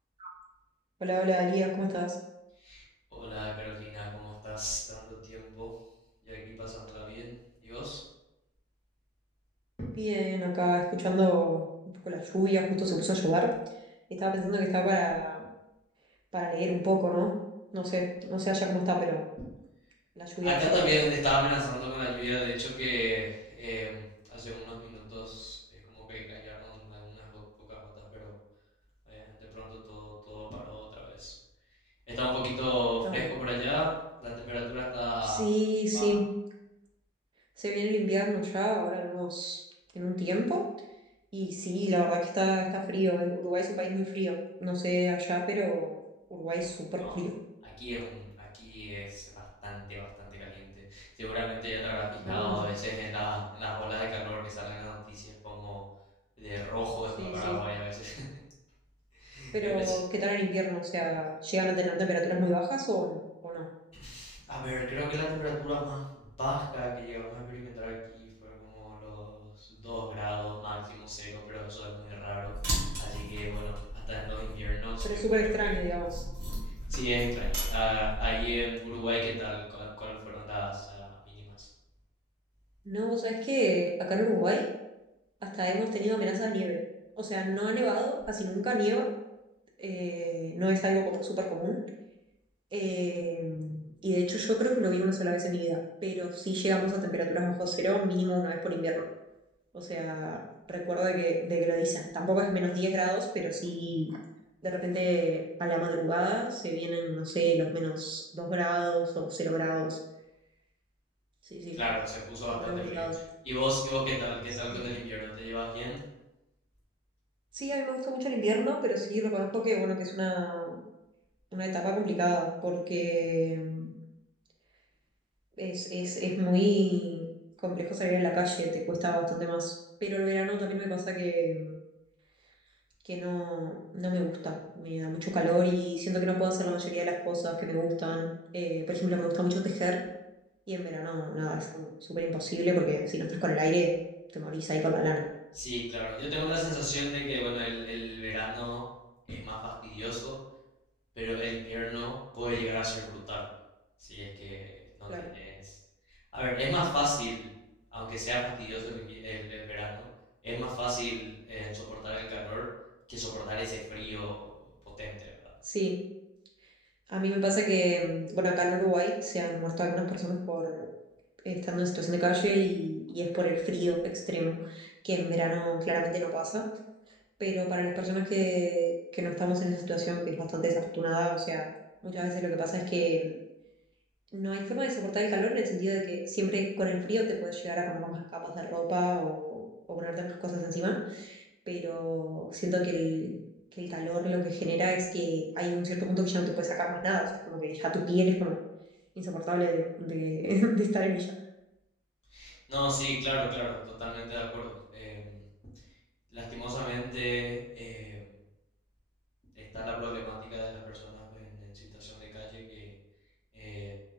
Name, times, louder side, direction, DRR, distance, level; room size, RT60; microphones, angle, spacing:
voice 1, 1.0-2.2 10.0-11.7 12.1-13.5 14.1-15.5 16.3-17.3 17.7-19.2 20.2-20.6 33.0-33.3 35.2-36.2 37.6-39.6 39.9-40.7 41.3-46.0 46.3-47.3 52.3-52.7 57.2-57.6 59.5-63.7 75.0-76.2 82.9-84.7 85.4-86.8 87.2-89.1 89.8-91.8 92.7-99.0 99.7-100.4 100.7-104.2 104.6-110.0 111.5-111.8 112.6-113.1 114.7-114.8 117.5-120.8 121.5-123.9 125.6-127.3 127.6-129.7 130.0-131.7 133.0-140.0 140.7-143.9 144.3-145.2 155.1-155.2 165.6-166.0 167.1-170.9 171.4-176.7 177.4-181.7 182.0-183.4 184.3-189.6 189.9-193.3 193.8-198.6 199.2-201.3, equal, 25° right, 1 dB, 0.3 m, -30 dB
voice 2, 3.1-5.7 6.2-7.3 7.6-8.0 20.4-27.4 27.7-28.3 29.1-31.3 32.1-33.9 34.2-35.4 35.9-36.2 47.0-47.1 47.8-55.8 56.4-58.2 59.2-60.0 63.9-66.0 66.4-75.7 76.9-81.7 111.7-113.1 113.4-116.0 145.5-148.8 149.3-150.4 151.2-153.4 154.0-155.8 156.3-157.5 157.9-160.1 160.4-162.7 163.1-164.5 165.0-165.3 202.3-205.4 206.3-208.2 209.5-212.9 213.5-213.9, equal, 30° left, -6 dB, 0.8 m, -35 dB
sound 1, 72.4-78.6, equal, 50° right, 0.8 m, -35 dB
2.3 x 2.2 x 3.2 m, 0.92 s
head